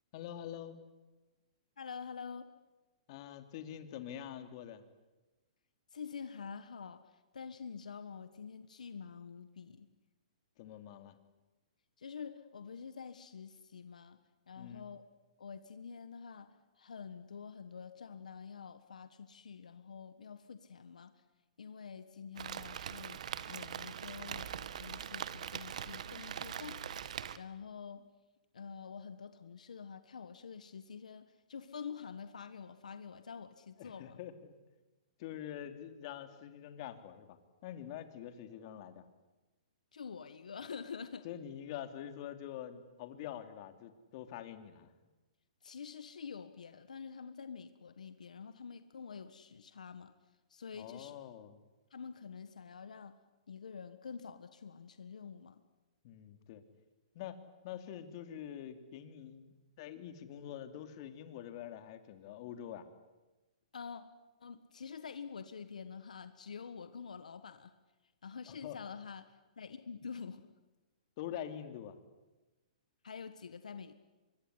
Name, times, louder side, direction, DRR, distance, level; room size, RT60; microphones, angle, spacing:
voice 1, 0.1-0.8 3.1-4.8 10.6-11.1 14.6-14.8 33.8-34.5 35.2-37.4 37.6-39.0 41.2-44.9 50.7-51.6 56.0-56.6 57.1-62.8 68.5-68.8 71.2-72.0, left 10 dB, 45° left, 9 dB, 2.9 m, -45 dB
voice 2, 1.8-2.5 5.9-7.0 7.3-9.9 12.0-14.2 14.5-15.0 15.4-16.5 16.8-21.2 21.6-23.2 23.5-26.8 27.4-28.0 28.5-34.2 39.9-41.2 45.6-50.1 50.5-51.1 51.9-53.2 53.5-55.6 63.7-64.0 64.4-67.7 68.2-70.5 73.0-73.9, left 6 dB, 85° left, 10 dB, 1.5 m, -47 dB
Rain, 22.4-27.4, right 9 dB, 70° right, 1.4 m, -42 dB
24.5 x 22.5 x 9.8 m, 1.1 s
hypercardioid pair, 140°, 4 cm